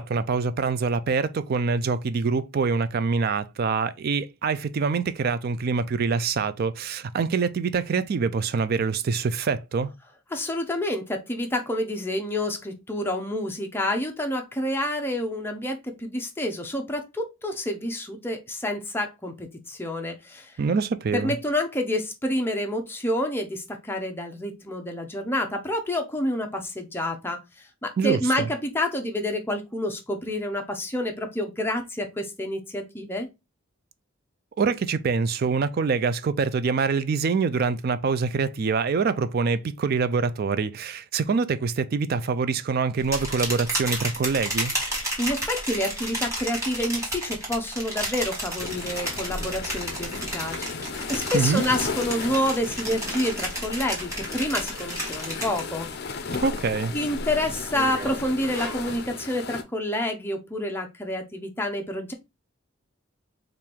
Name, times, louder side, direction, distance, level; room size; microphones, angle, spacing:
voice 1, 0.0-9.9 20.6-21.3 28.0-28.5 34.6-44.7 51.3-51.6 56.4-56.9, right 5 dB, 45° right, 0.4 m, -25 dB
voice 2, 10.3-20.6 21.1-33.3 45.2-56.4 56.9-62.1, left 1 dB, 10° left, 0.7 m, -28 dB
sound 1, 43.0-55.9 56.3-56.7 57.1-59.0, equal, 15° right, 1.3 m, -32 dB
sound 2, 48.6-59.6, left 4 dB, 50° left, 0.5 m, -35 dB
4.6 x 2.5 x 3.4 m
head